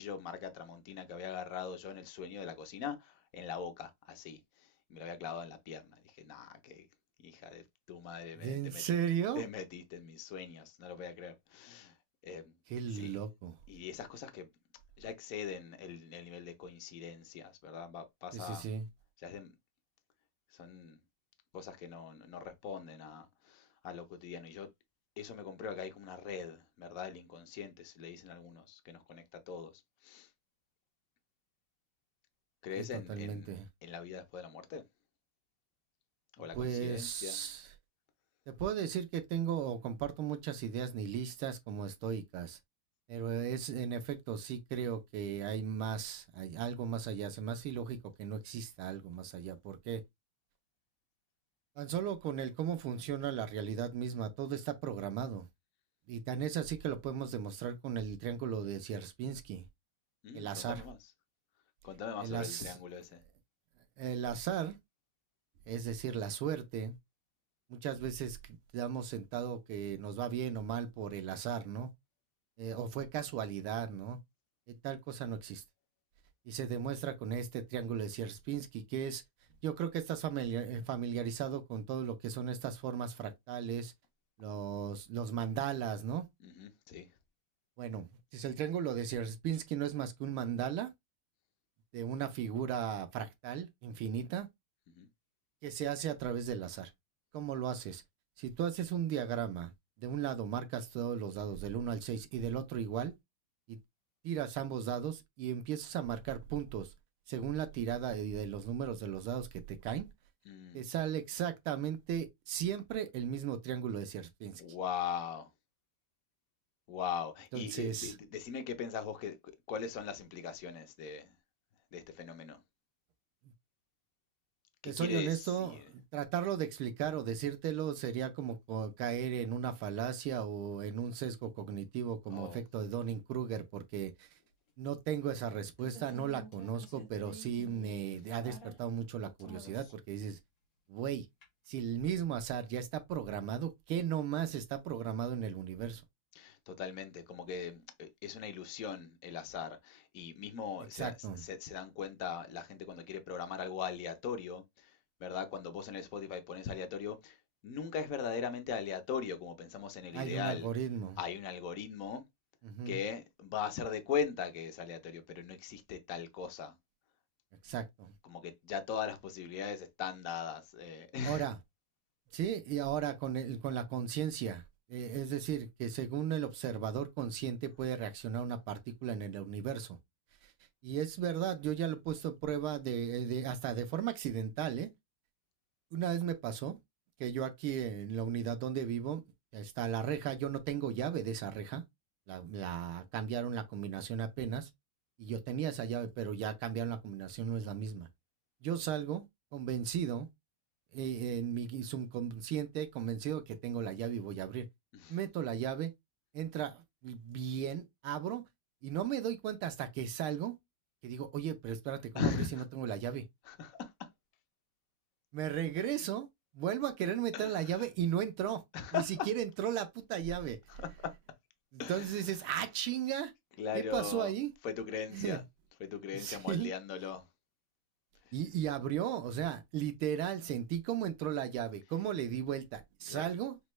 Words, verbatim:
marca Tramontina que había agarrado yo en el sueño de la cocina, en la boca, así. Me lo había clavado en la pierna. Dije, nah, que hija de tu madre. Me, ¿En te serio? Metiste, te metiste en mis sueños, no lo podía creer. Eh, Qué sí. loco. Y esas cosas que ya exceden el, el nivel de coincidencias, ¿verdad? Va, pasa, sí, sí, sí. Ya es de, son cosas que no, no responden a, a lo cotidiano. Y yo eso me comprueba que hay como una red, ¿verdad? El inconsciente, se le dicen algunos, que nos conecta a todos. ¿Crees sí, en, en, en la vida después de la muerte? ¿O la pues, conciencia? Te puedo decir que tengo o comparto muchas ideas nihilistas como estoicas, pero es en efecto sí creo que hay más, hay algo más allá. Es más ilógico que no exista algo más allá. ¿Por qué? Tan solo con el cómo funciona la realidad misma, todo está programado. Y tan es así que lo podemos demostrar con el triángulo de Sierpinski, mm, el azar. Contame más, contame más el sobre az- el triángulo ese. El azar, es decir, la suerte, muchas veces damos sentado que nos va bien o mal por el azar, ¿no? Eh, o fue casualidad, ¿no? Eh, tal cosa no existe. Y se demuestra con este triángulo de Sierpinski, que es, yo creo que estás familiar, familiarizado con todo lo que son estas formas fractales, los, los mandalas, ¿no? Uh-huh, sí. Bueno, si el triángulo de Sierpinski no es más que un mandala de una figura fractal infinita uh-huh. que se hace a través del azar. ¿Cómo lo haces? Si tú haces un diagrama, de un lado marcas todos los dados del uno al seis y del otro igual, y tiras ambos dados y empiezas a marcar puntos según la tirada y de los números de los dados que te caen, mm. te sale exactamente siempre el mismo triángulo de Sierpinski. Wow. Wow. Entonces, y, y, decime qué pensás vos, que, cuáles son las implicaciones de, de este fenómeno. Que soy honesto, decir? Tratarlo de explicar o decírtelo sería como caer en una falacia o en un sesgo cognitivo como oh. efecto de Dunning-Kruger, porque no tengo esa respuesta, no la conozco, pero sí me ha despertado mucho la curiosidad, porque dices, güey, si el mismo azar ya está programado, ¿qué nomás está programado en el universo? Totalmente, como que es una ilusión el azar, y mismo se, se, se dan cuenta la gente cuando quiere programar algo aleatorio, ¿verdad? Cuando vos en el Spotify pones aleatorio, nunca es verdaderamente aleatorio como pensamos en el Hay ideal. Hay un algoritmo. Hay un algoritmo uh-huh. que va a hacer de cuenta que es aleatorio, pero no existe tal cosa. Exacto. Como que ya todas las posibilidades están dadas. Eh. Ahora, sí, y ahora con, el, con la conciencia. Eh, es decir, que según el observador consciente puede reaccionar una partícula en el universo. Y es verdad, yo ya lo he puesto a prueba de, de, hasta de forma accidental, ¿eh? Una vez me pasó que yo aquí en la unidad donde vivo está la reja, yo no tengo llave de esa reja, la, la cambiaron la combinación apenas, y yo tenía esa llave, pero ya cambiaron la combinación, no es la misma. Yo salgo convencido, eh, en mi subconsciente, convencido que tengo la llave y voy a abrir. Meto la llave, entra bien, abro y no me doy cuenta hasta que salgo que digo, oye, pero espérate, ¿cómo abrí si no tengo la llave? Me regreso, vuelvo a querer meter la llave y no entró, ni siquiera entró la puta llave. Entonces dices, ah, chinga, claro, ¿qué pasó ahí? Fue tu creencia, fue tu creencia sí. moldeándolo. Y, y abrió, o sea, literal, sentí cómo entró la llave, cómo le di vuelta, salgo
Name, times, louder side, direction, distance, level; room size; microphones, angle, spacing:
voice 1, 0.0-4.4 4.9-6.9 7.2-7.6 7.9-8.8 9.3-11.9 12.2-12.5 12.9-13.2 13.7-14.5 15.0-18.6 19.2-19.5 20.5-21.0 21.5-24.7 25.2-29.7 30.0-30.3 32.6-33.5 33.8-34.8 36.4-37.4 60.2-61.0 61.8-63.2 86.4-87.1 95.0-95.1 110.5-110.9 114.6-115.5 116.9-119.4 119.7-121.3 121.9-122.6 124.8-125.8 132.3-132.6 146.4-154.9 155.2-157.4 157.6-160.7 161.2-162.2 162.9-166.8 168.2-171.5 204.9-205.2 212.1-212.6 213.5-214.1 217.3-217.6 218.7-219.3 220.8-221.1 221.8-222.1 223.6-224.3 224.6-225.4 225.8-227.2 228.3-228.4 233.1-233.3, left 7 dB, 65° left, 0.8 m, -40 dB
voice 2, 8.4-9.5 12.7-13.6 18.3-18.9 32.8-33.7 36.5-37.7 38.5-42.6 43.1-50.0 51.8-55.5 56.1-59.7 60.3-60.8 62.2-62.8 64.0-64.8 65.7-67.0 67.7-71.9 72.6-74.2 74.7-75.6 76.5-79.2 79.6-83.9 84.4-86.3 87.8-90.9 91.9-94.5 95.6-96.9 97.3-98.0 98.4-99.7 100.0-103.1 103.7-103.8 104.2-106.9 107.3-110.1 110.7-114.6 117.5-118.1 124.8-134.3 134.8-140.4 140.9-141.3 141.7-146.0 150.9-151.4 160.1-161.2 162.6-163.0 167.6-168.1 171.2-171.6 172.3-174.6 174.9-180.0 180.4-180.5 180.8-184.9 185.9-186.8 187.2-189.2 189.5-191.8 192.3-194.7 195.2-198.1 198.6-199.3 199.5-200.3 200.9-204.7 205.1-205.9 206.3-208.4 208.8-210.6 211.0-213.2 215.3-216.3 216.5-218.6 218.9-220.6 221.7-223.3 223.7-224.5 225.1-225.4 226.1-226.7 228.3-233.6, right 9 dB, 85° right, 1.6 m, -36 dB
sound 1, 135.1-139.1 139.4-140.1 141.4-141.5, right 2 dB, 80° left, 3.2 m, -51 dB
6.4 x 2.2 x 3.1 m
omnidirectional pair, 2.3 m